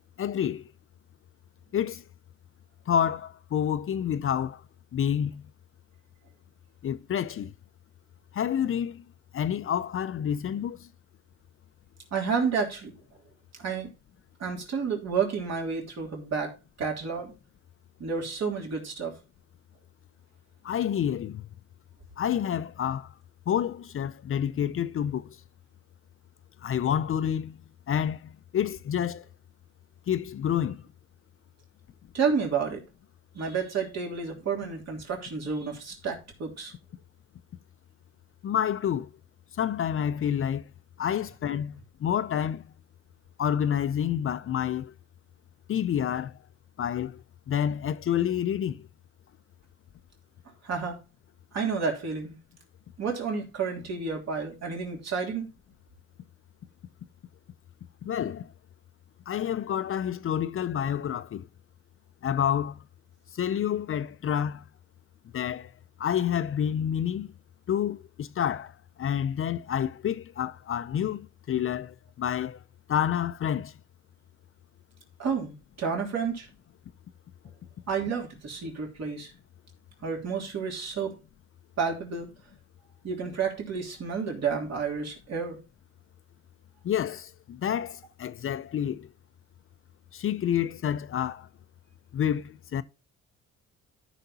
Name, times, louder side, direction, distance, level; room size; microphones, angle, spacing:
voice 1, 0.2-0.7 1.7-2.0 2.9-4.6 4.9-5.4 6.8-7.5 8.3-9.0 9.3-10.9 20.6-21.4 22.2-23.1 23.5-25.3 26.6-27.6 27.9-29.3 30.1-30.8 38.4-39.1 39.6-40.6 41.0-42.6 43.4-44.9 45.7-46.3 46.8-47.2 47.5-48.9 58.0-58.5 59.3-61.5 62.2-62.8 63.3-64.6 65.3-65.7 66.0-67.3 67.7-72.6 72.9-73.7 86.8-89.1 90.1-91.5 92.1-92.8, left 9 dB, 45° left, 0.5 m, -28 dB
voice 2, 12.1-12.9 13.6-13.9 14.4-16.5 16.8-17.3 18.0-19.1 32.1-32.8 33.3-36.7 50.6-51.0 51.5-52.3 53.0-55.5 75.2-76.5 77.9-79.3 80.0-81.1 81.8-82.3 83.0-85.6, right 5 dB, 60° right, 3.1 m, -30 dB
14.0 x 5.8 x 2.8 m
cardioid pair, 90°, 30 cm